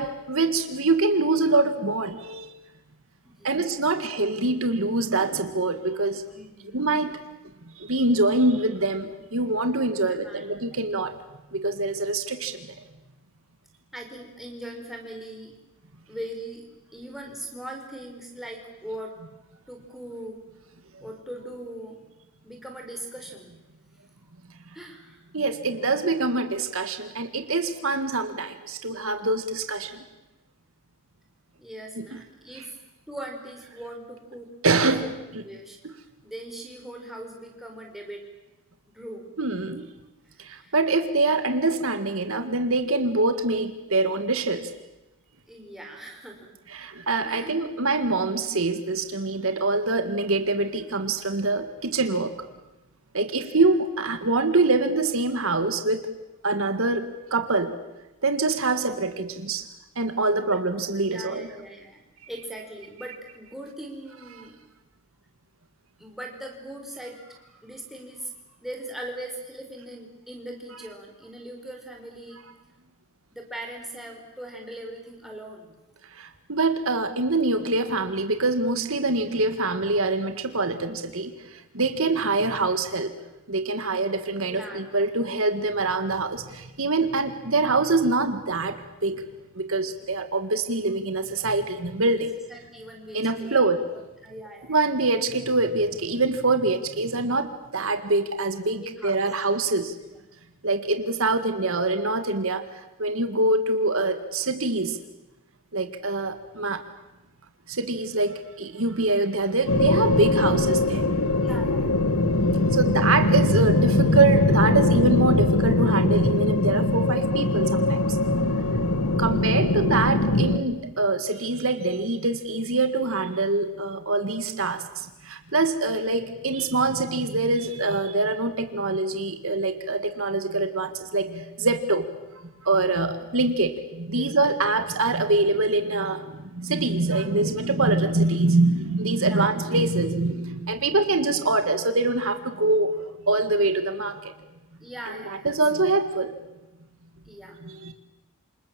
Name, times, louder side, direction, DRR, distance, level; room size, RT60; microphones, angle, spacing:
voice 1, 0.0-2.5 3.4-6.3 6.7-7.2 7.8-11.1 11.5-12.7 20.9-21.0 25.3-30.0 32.0-32.1 34.6-35.4 39.4-39.9 40.4-44.7 46.7-52.3 53.1-56.1 56.4-57.7 58.2-59.7 60.0-61.5 76.1-83.1 83.5-89.2 89.6-92.3 93.1-93.8 94.7-100.0 100.6-105.0 105.7-106.8 107.7-111.1 112.7-118.2 119.2-132.1 132.4-143.0 143.3-144.3 145.2-146.3 147.6-147.9, right 2 dB, 65° right, 8 dB, 1.8 m, -24 dB
voice 2, 3.2-4.1 6.3-7.2 10.0-10.4 13.9-15.5 16.1-16.6 16.9-19.1 19.7-20.4 21.0-22.0 22.4-23.6 24.7-25.2 31.6-32.7 33.1-35.1 35.4-35.8 36.2-38.2 38.9-39.3 40.2-40.7 45.5-46.5 47.2-47.8 53.3-53.6 60.5-60.6 61.0-64.6 66.0-72.4 73.3-75.7 84.4-84.8 92.5-94.8 98.6-99.2 100.1-100.2 111.4-112.0 134.1-134.4 137.4-137.6 139.2-139.6 144.8-145.8 147.2-147.6, right 1 dB, ahead, 0 dB, 4.6 m, -40 dB
sound 1, 109.7-120.6, left 2 dB, 90° left, 1.6 m, -21 dB
28.0 x 27.0 x 7.5 m, 1.0 s
head